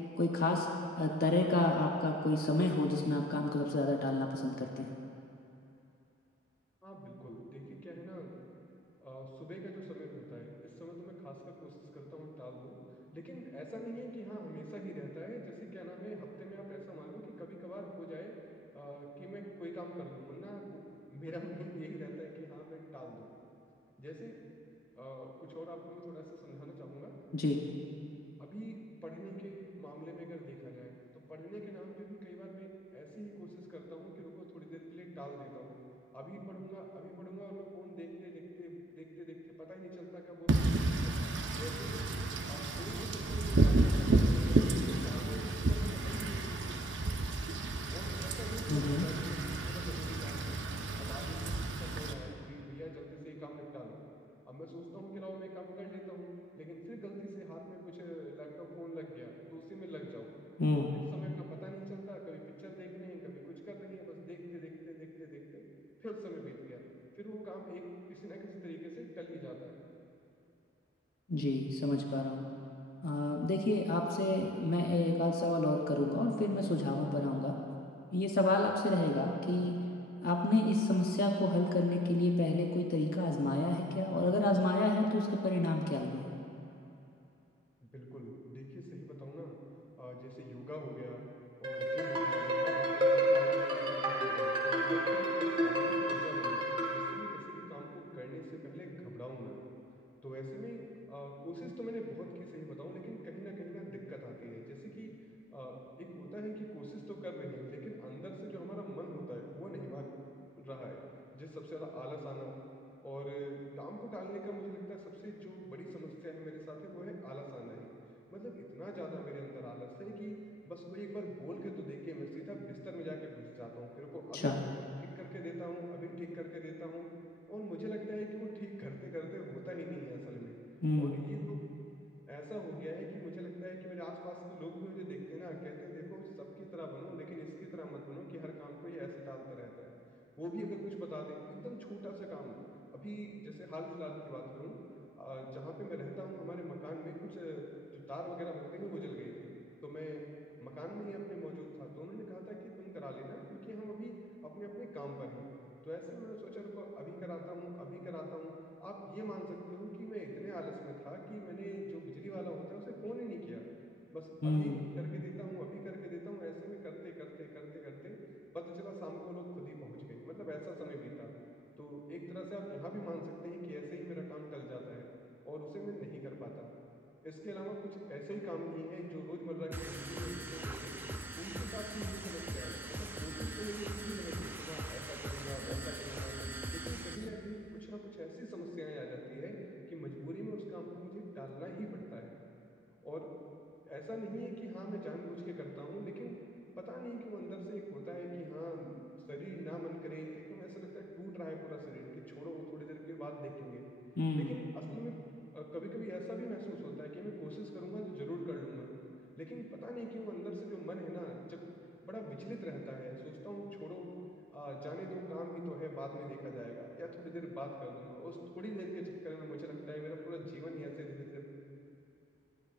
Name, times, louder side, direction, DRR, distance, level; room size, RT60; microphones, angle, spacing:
voice 1, 0.2-0.7 1.0-4.9 27.3-27.6 48.7-49.1 60.6-60.9 71.3-72.4 73.0-77.6 78.1-79.8 80.2-86.3 124.3-124.6 130.8-131.2 164.4-164.8 204.2-204.5, left 2 dB, 55° left, 1 dB, 0.7 m, -30 dB
voice 2, 6.8-8.4 9.0-12.7 13.1-18.3 18.7-20.8 21.1-23.3 24.0-24.4 25.0-27.1 28.4-35.8 36.1-41.2 41.6-42.0 42.4-46.9 47.9-49.4 49.6-50.6 51.0-54.0 54.4-56.3 56.6-60.3 60.9-65.6 66.0-66.8 67.2-67.8 68.1-69.8 79.2-79.3 87.8-89.6 90.0-91.3 91.6-96.6 96.9-99.6 100.2-105.1 105.5-110.1 110.5-111.0 111.3-112.6 113.0-117.9 118.3-120.3 120.6-124.5 125.0-127.1 127.5-130.6 131.0-131.7 132.3-139.9 140.4-142.6 142.9-144.7 145.2-147.6 147.9-149.5 149.8-150.2 150.6-154.1 154.4-155.5 155.8-158.5 158.8-163.7 164.1-168.2 168.5-171.3 171.8-175.1 175.4-176.7 177.2-181.0 181.3-186.4 186.7-189.6 189.9-192.4 193.0-193.3 193.8-196.4 196.8-199.0 199.3-203.9 204.3-205.1 205.5-208.9 209.4-211.7 212.0-214.1 214.5-221.4, equal, 10° left, -2 dB, 1.6 m, -45 dB
Wind / Rain, 40.5-52.1, right 2 dB, 70° right, 0.7 m, -32 dB
sound 1, 91.6-97.1, equal, 30° right, 1.3 m, -31 dB
sound 2, 179.7-187.3, right 1 dB, 10° right, 0.4 m, -42 dB
19.0 x 13.0 x 2.4 m, 2.8 s
head